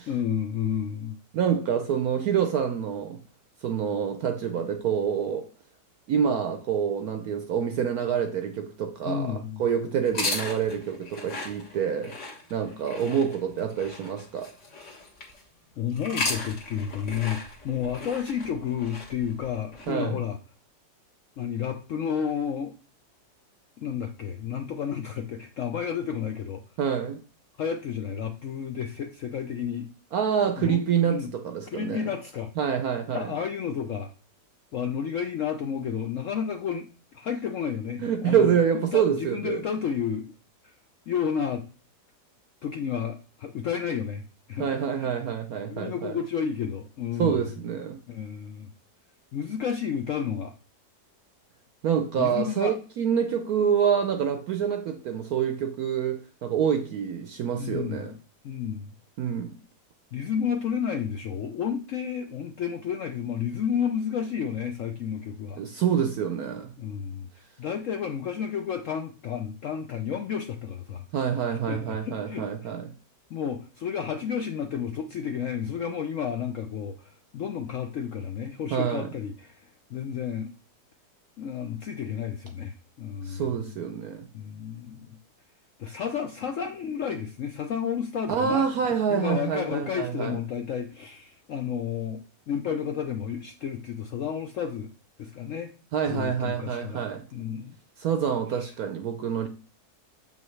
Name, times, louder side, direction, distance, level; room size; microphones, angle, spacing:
voice 1, 0.1-1.2 9.0-9.6 15.8-20.4 21.4-22.7 23.8-26.6 27.6-29.9 30.6-30.8 31.1-31.3 31.7-32.5 33.1-34.1 34.7-36.9 37.1-38.5 38.7-40.3 40.6-40.7 41.1-41.7 42.6-45.1 45.7-47.5 48.1-48.7 49.3-50.5 52.2-52.7 57.6-58.2 58.4-58.9 60.1-65.6 66.8-67.3 67.6-71.0 71.7-72.7 73.3-80.5 81.4-83.7 84.3-85.2 85.8-88.7 89.1-94.9 95.2-95.7 96.1-97.0 97.3-97.8 98.5-98.6, left 8 dB, 70° left, 0.7 m, -31 dB
voice 2, 1.3-3.2 3.6-5.5 6.1-12.2 12.5-14.5 19.9-20.2 26.8-27.2 30.1-32.0 32.6-33.3 38.0-39.6 44.6-46.2 47.2-48.0 51.8-58.1 59.2-59.5 65.6-66.7 71.1-72.9 78.7-79.1 83.2-84.3 88.3-90.4 95.9-97.2 98.0-99.5, right 8 dB, 65° right, 1.0 m, -27 dB
sound 1, 10.0-15.4 15.9-19.9, left 3 dB, 45° left, 1.7 m, -36 dB
7.5 x 5.4 x 3.2 m
omnidirectional pair, 2.0 m